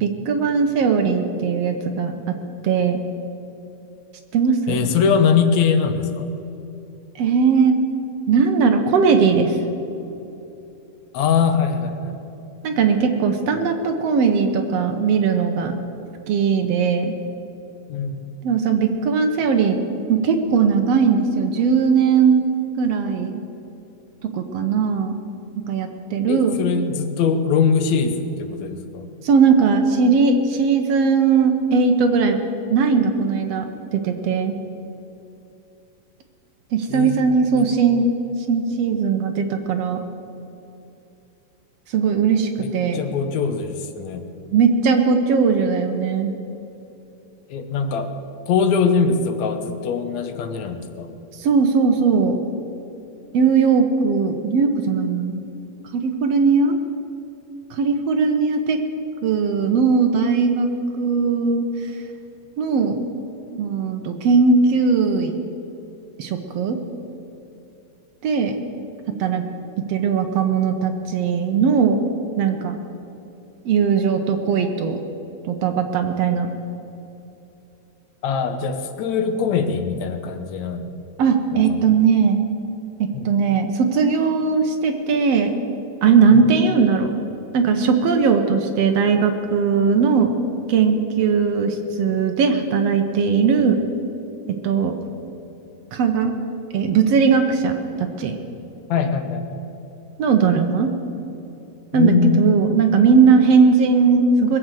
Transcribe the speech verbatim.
ビッグバンセオリーっていうやつがあって、知ってます？えーそれは何系なんですか？えー、なんだろう、コメディです。ああー、はいはいはい。なんかね、結構スタンダップコメディとか見るのが好きで、うん。でもそのビッグバンセオリーも結構長いんですよ。じゅうねんくらいとかかな。なんかやってえ、そる。れずっとロングシリーズってことですか？そう、なんかシリ、シーズンエイトぐらい、ナインがこの間出てて、で、久々にそう、えー、新、新シーズンが出たから、すごい嬉しくめっちゃて、ご上手ですね。めっちゃご長寿だよね。え、なんか、登場人物とかはずっと同じ感じなんですか？そうそうそう。ニューヨーク、ニューヨークじゃないな。カリフォルニアカリフォルニアテックの大学の、うんと、研究職で働いてる若者たちの、なんか、友情と恋とドタバタみたいな。ああー、じゃあスクールコメディみたいな感じなあ、えっとのかな。ね、えっとね、卒業してて、あれなんて言うんだろう。なんか職業として大学の研究室で働いている、えっと、科学、え、物理学者たちはいはいはいはい。のドラマなうんだけど、ん。なんかみんな変人、すごい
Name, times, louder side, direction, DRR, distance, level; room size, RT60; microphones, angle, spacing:
voice 1, 0.0-2.3 2.6-3.0 4.3-4.8 7.2-7.8 8.3-9.6 12.6-15.7 16.3-17.1 18.4-19.8 20.1-22.4 22.8-23.4 24.3-25.2 25.7-26.6 29.2-32.4 32.7-33.7 34.0-34.5 36.7-38.1 38.5-40.0 41.9-43.0 44.5-46.3 51.4-52.4 53.3-55.4 55.9-56.8 57.8-58.8 59.2-61.7 62.6-63.0 63.5-65.3 66.2-66.8 68.2-68.6 69.2-69.4 69.9-72.0 72.4-72.8 73.7-75.0 75.5-76.5 81.2-82.4 83.0-85.5 86.0-87.2 87.5-90.3 90.7-93.8 94.6-95.0 95.9-96.3 96.7-98.4 100.2-100.9 101.9-104.6, right 5 dB, 65° right, 6 dB, 1.8 m, -19 dB
voice 2, 4.7-6.3 11.1-12.2 17.9-18.2 26.3-29.0 36.9-37.2 37.5-37.7 42.6-44.3 47.5-48.1 48.5-51.1 78.2-80.9 81.7-81.9 83.1-83.3 86.3-86.4 98.9-99.6 101.9-102.4, left 6 dB, 75° left, 7 dB, 2.2 m, -22 dB
21.0 x 7.8 x 7.6 m, 2.9 s
omnidirectional pair, 3.3 m